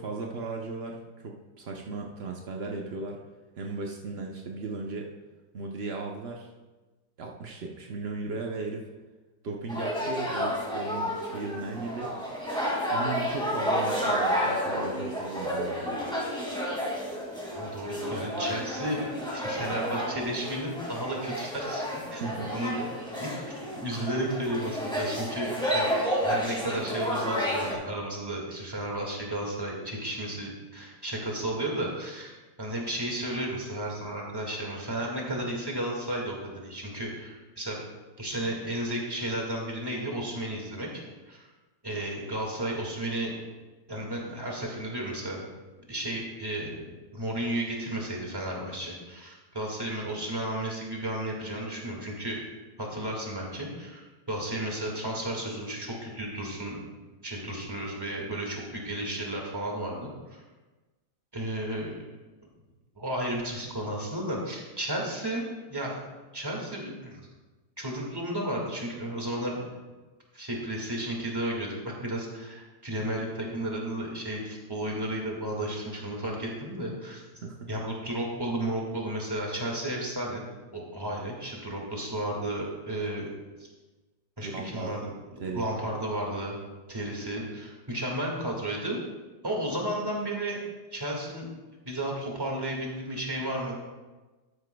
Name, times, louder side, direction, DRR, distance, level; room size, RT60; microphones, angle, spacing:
voice 1, 0.0-3.2 3.6-5.1 5.5-6.5 7.2-8.9 9.4-12.1 12.9-16.0 22.1-22.5 77.4-77.6 84.4-85.0 85.4-85.7, right 3 dB, 75° right, 1 dB, 0.5 m, -36 dB
sound 1, 9.7-27.7, equal, 5° left, 2.0 m, -31 dB
voice 2, 17.5-19.0 19.3-22.8 23.2-25.9 26.2-37.8 38.2-41.5 41.8-43.3 43.9-45.5 45.9-46.9 47.1-52.4 52.8-56.8 57.2-60.4 61.3-62.0 62.9-65.4 65.7-66.0 66.3-67.2 67.8-69.6 70.3-77.2 77.7-80.4 80.7-83.3 84.4-85.1 85.4-86.6 86.9-89.0 89.4-90.6 90.9-91.5 91.8-93.8, right 1 dB, 15° right, -1 dB, 1.7 m, -33 dB
12.5 x 9.9 x 2.2 m, 1.2 s
omnidirectional pair, 2.0 m